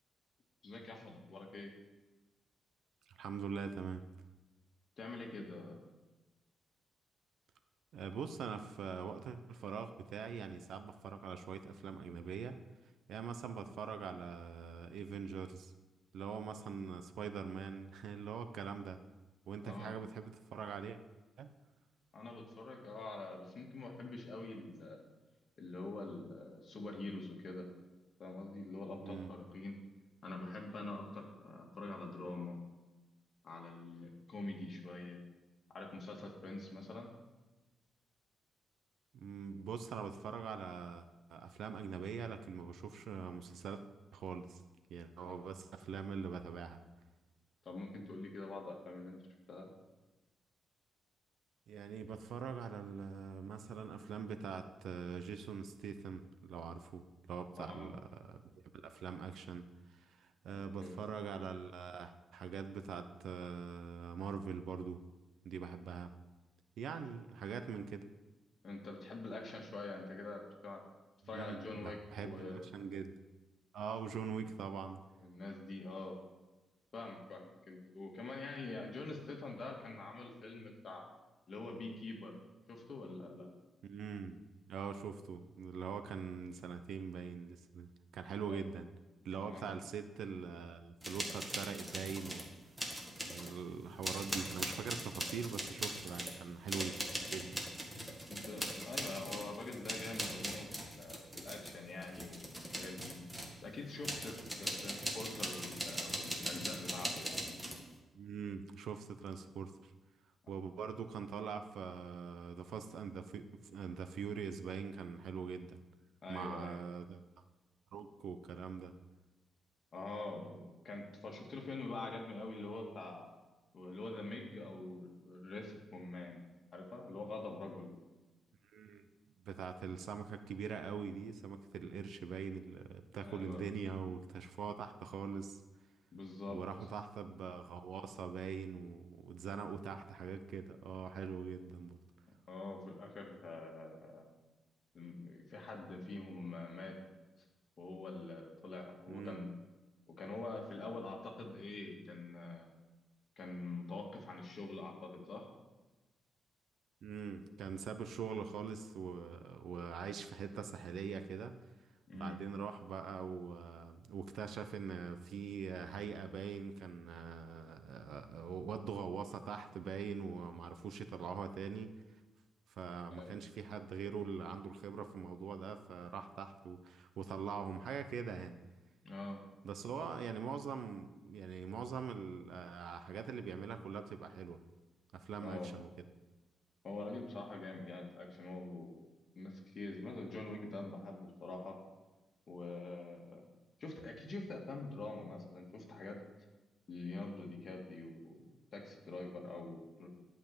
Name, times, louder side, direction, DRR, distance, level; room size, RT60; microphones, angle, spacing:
voice 1, 0.6-1.7 5.0-5.8 19.6-20.0 22.1-25.0 25.6-27.7 28.2-29.8 30.2-32.6 33.4-35.2 35.7-37.1 45.2-45.4 47.6-49.2 49.5-49.7 57.6-57.9 60.5-61.0 68.6-70.8 71.2-72.7 74.4-74.5 75.2-76.2 76.9-81.1 81.5-82.4 82.7-83.5 88.5-88.6 89.4-89.7 98.3-100.7 101.0-103.2 103.6-107.4 116.2-116.8 119.9-123.3 123.7-126.4 126.7-127.9 133.2-133.6 136.1-136.6 142.5-144.3 144.9-147.0 147.8-149.5 150.1-152.7 153.4-155.5 162.1-162.4 173.1-173.3 179.0-179.4 180.0-180.1 185.4-185.7 186.8-188.9 189.4-191.8 192.5-193.4 193.8-196.2 196.9-198.4 198.7-200.1, left 2 dB, 40° left, 0 dB, 2.5 m, -45 dB
voice 2, 3.1-4.0 7.9-12.6 13.1-15.7 16.1-19.0 19.5-21.0 21.4-21.5 29.0-29.3 39.1-41.0 41.3-43.8 44.1-44.6 44.9-46.8 51.7-57.9 58.2-58.4 58.7-65.0 65.4-66.1 66.8-68.1 71.2-73.2 73.7-75.0 83.8-84.4 84.7-88.9 89.2-92.5 93.3-97.0 97.3-97.6 108.1-109.9 110.5-115.8 116.3-117.2 117.9-119.0 128.7-129.1 129.4-135.6 136.5-142.0 149.1-149.5 157.0-161.6 162.1-171.9 172.8-178.6 179.6-184.6 185.1-185.9, right 6 dB, 75° right, 9 dB, 0.9 m, -43 dB
sound 1, 91.0-92.5 92.8-93.6 94.0-103.6 104.0-107.9, equal, 10° right, 1.9 m, -41 dB
12.0 x 5.7 x 8.9 m, 1.1 s
cardioid pair, 130°, 0 cm